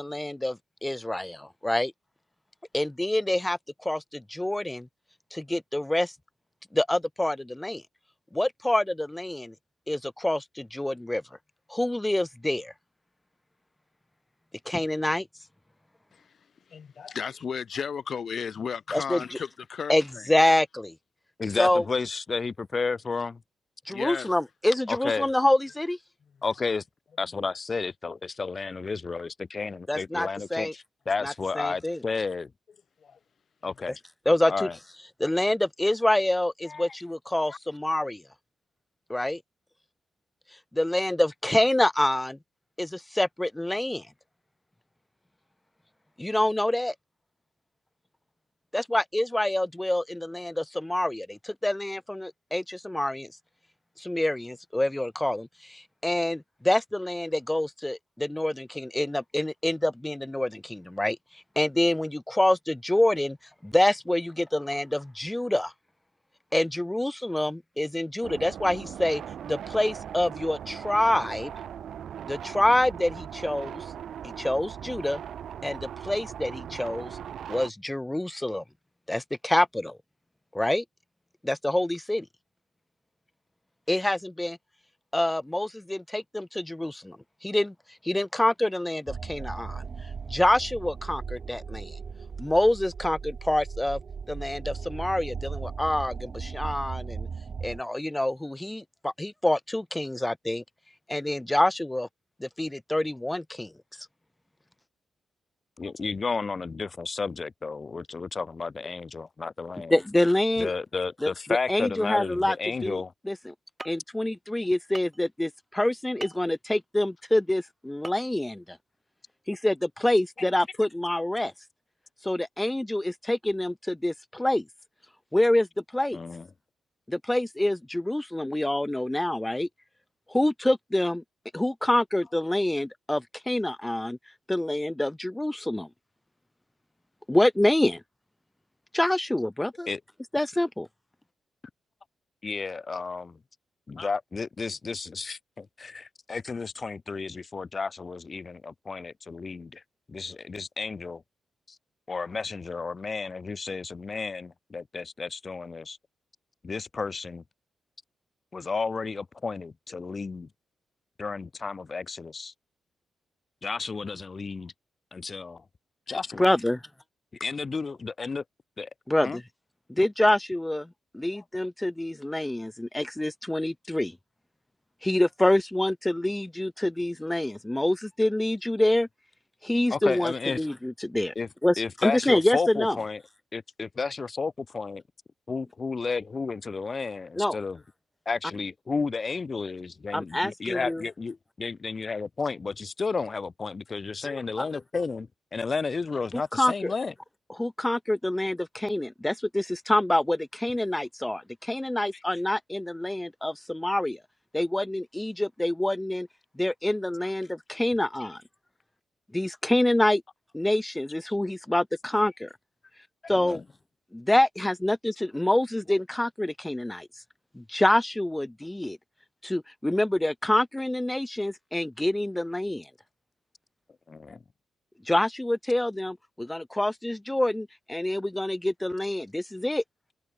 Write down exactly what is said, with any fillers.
land of Israel, right? And then they have to cross the Jordan to get the rest, the other part of the land. What part of the land is across the Jordan River? Who lives there? The Canaanites. That's where Jericho is, where Khan Je- took the curse. Exactly. Is that so, the place that he prepared for him? Jerusalem. Yes. Isn't Jerusalem okay. the holy city? Okay, it's, that's what I said. It's the, it's the land of Israel. It's the Canaan. That's it's not the, land the same. Of that's what I thing. said. Okay. That's, those are All two. Right. The land of Israel is what you would call Samaria, right? The land of Canaan is a separate land. You don't know that? That's why Israel dwelled in the land of Samaria. They took that land from the ancient Sumerians, Sumerians, whatever you want to call them, and that's the land that goes to the northern kingdom. End up end, end up being the northern kingdom, right? And then when you cross the Jordan, that's where you get the land of Judah, and Jerusalem is in Judah. That's why he say the place of your tribe, the tribe that he chose, he chose Judah, and the place that he chose was Jerusalem. That's the capital, right? That's the holy city. It hasn't been, uh, Moses didn't take them to Jerusalem. He didn't, he didn't conquer the land of Canaan. Joshua conquered that land. Moses conquered parts of the land of Samaria, dealing with Og and Bashan and, and all, you know, who he fought, he fought two kings, I think. And then Joshua defeated thirty-one kings. You're going on a different subject, though. We're, we're talking about the angel, not the land. The, the land, the the, the, the fact the angel of the matter has a lot the to angel. Do. Listen, in twenty-three, it says that this person is going to take them to this land. He said, the place that I put my rest. So the angel is taking them to this place. Where is the place? Mm. The place is Jerusalem, we all know now, right? Who took them? Who conquered the land of Canaan, the land of Jerusalem? What man? Joshua, brother. It, it's that simple. Yeah. Um. This this is Exodus twenty-three is before Joshua was even appointed to lead. This this angel or a messenger or man, as you say, it's a man that that's that's doing this. This person was already appointed to lead during the time of Exodus. Joshua doesn't lead until Joshua. Brother. The end of the, the end of the brother. Huh? Did Joshua lead them to these lands in Exodus twenty-three? He the first one to lead you to these lands. Moses didn't lead you there. He's okay, the one I mean, to if, lead you to there. If, if I'm just saying, yes or no. Point, if if that's your focal point, who who led who into the land no. instead of actually I'm, who the angel is, then I'm asking you have you, you, you then you have a point, but you still don't have a point because you're saying the land of Canaan and the land of Israel is not the same land. Who conquered the land of Canaan? That's what this is talking about, where the Canaanites are. The Canaanites are not in the land of Samaria. They wasn't in Egypt. They wasn't in, they're in the land of Canaan. These Canaanite nations is who he's about to conquer. So that has nothing to, Moses didn't conquer the Canaanites. Joshua did. To remember, they're conquering the nations and getting the land. Joshua tell them, we're going to cross this Jordan and then we're going to get the land. This is it.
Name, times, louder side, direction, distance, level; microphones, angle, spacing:
voice 1, 0.0-1.9 2.7-4.9 5.3-6.1 6.7-7.8 8.3-9.5 9.9-11.2 11.7-12.7 14.6-15.3 18.9-19.2 19.9-20.9 21.6-21.8 23.9-26.0 29.9-30.7 31.2-32.0 34.2-34.7 35.2-38.2 39.1-39.4 40.7-42.4 42.8-44.1 46.2-46.9 48.7-53.3 54.0-61.2 61.6-63.4 63.6-65.7 66.5-71.5 72.2-73.8 74.2-75.2 75.6-77.2 77.5-78.6 79.1-80.0 80.5-80.8 81.4-82.3 83.9-84.6 85.1-87.7 88.0-89.9 90.3-92.0 92.4-94.0 94.3-97.3 97.6-100.6 101.1-102.1 102.4-103.7 109.9-110.7 111.2-112.6 112.8-113.5 113.8-118.8 119.5-121.5 122.2-124.7 125.3-125.7 125.9-126.2 127.1-129.7 130.3-131.2 131.5-134.2 134.5-135.9 137.3-138.0 138.9-139.9 140.3-140.9 166.4-166.8 169.1-169.4 169.9-174.2 175.0-179.1 179.6-181.3 181.6-183.0 187.4-187.6 190.1-191.0 194.6-194.7 196.5-196.9 197.5-204.2 204.5-206.3 206.5-208.4 209.3-210.2 210.5-212.5 213.3-213.6 214.1-217.1 217.5-219.0 219.4-222.9 225.0-229.8, left 1 dB, 10° left, 1.1 m, -26 dB
voice 2, 16.1-20.3 23.9-24.3 33.0-33.2, left 6 dB, 45° left, 2.1 m, -35 dB
voice 3, 21.4-23.4 24.9-25.3 26.4-26.8 27.2-32.5 33.6-34.0 34.5-34.7 36.7-36.9 37.4-37.6 105.8-109.9 110.6-113.1 126.1-126.5 139.9-140.0 142.4-143.4 143.9-149.8 150.1-151.2 152.1-156.0 156.6-157.4 158.5-160.5 161.2-162.5 163.6-164.7 165.1-165.6 166.1-166.4 167.4-168.4 168.8-168.9 169.2-169.4 179.9-180.6 181.3-181.5 181.8-183.2 183.5-185.0 185.5-187.8 188.2-197.1 213.2-213.6 224.1-224.4, left 4 dB, 30° left, 1.6 m, -32 dB
sound 1, 68.2-77.7, right 9 dB, 70° right, 3.3 m, -39 dB
sound 2, 89.1-97.8, right 5 dB, 40° right, 0.6 m, -37 dB
sound 3, 113.8-113.9 114.9-115.2 116.2-116.4 118.0-118.2 118.5-118.6, right 2 dB, 15° right, 1.9 m, -38 dB
wide cardioid pair, 170°, 0 cm